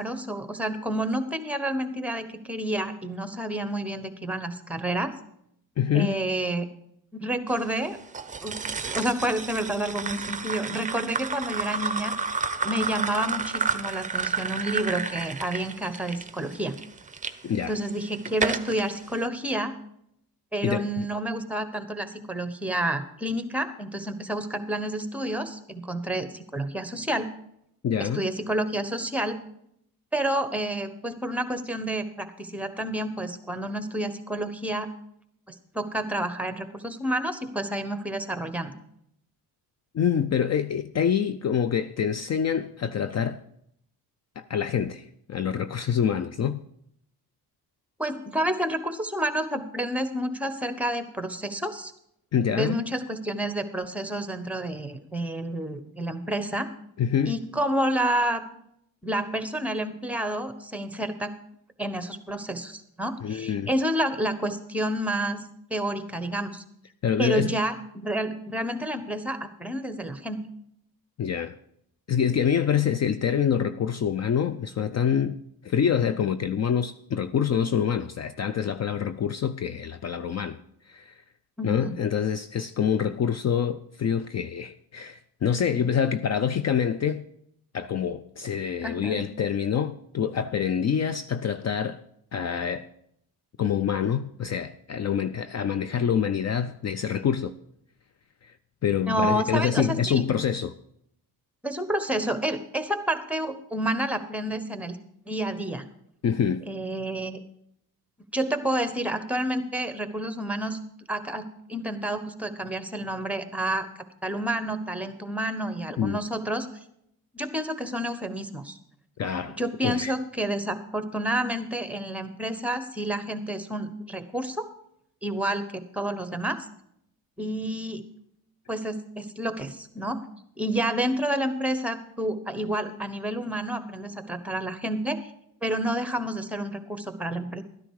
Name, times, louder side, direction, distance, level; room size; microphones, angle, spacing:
voice 1, 0.0-5.1 5.9-6.7 7.1-8.0 8.4-16.7 17.7-19.8 20.5-27.3 28.0-29.4 30.1-34.9 35.5-38.7 48.0-51.9 52.5-56.7 57.2-58.4 59.0-61.3 61.8-66.6 67.2-70.4 81.6-82.0 88.8-89.2 99.1-100.2 101.6-105.0 105.3-105.8 106.7-107.4 108.3-110.8 111.1-113.9 114.2-116.7 117.3-118.8 119.6-124.6 125.2-126.7 127.4-128.0 128.7-130.2 130.6-135.3 135.6-137.6, right 1 dB, 5° right, 1.1 m, -29 dB
voice 2, 5.8-6.1 17.4-17.7 20.6-21.1 27.8-28.3 39.9-43.4 44.4-46.6 52.3-52.8 57.0-57.3 63.2-63.7 67.0-67.5 71.2-71.5 72.1-80.6 80.9-81.2 81.6-87.3 87.7-92.0 92.3-92.9 93.6-97.5 98.4-98.5 98.8-100.7 106.2-106.7 116.0-116.2 119.2-120.1, left 8 dB, 40° left, 0.5 m, -26 dB
sound 1, 8.1-17.3 17.9-18.8, right 4 dB, 20° right, 0.7 m, -30 dB
12.5 x 10.0 x 4.8 m
cardioid pair, 90°, 39 cm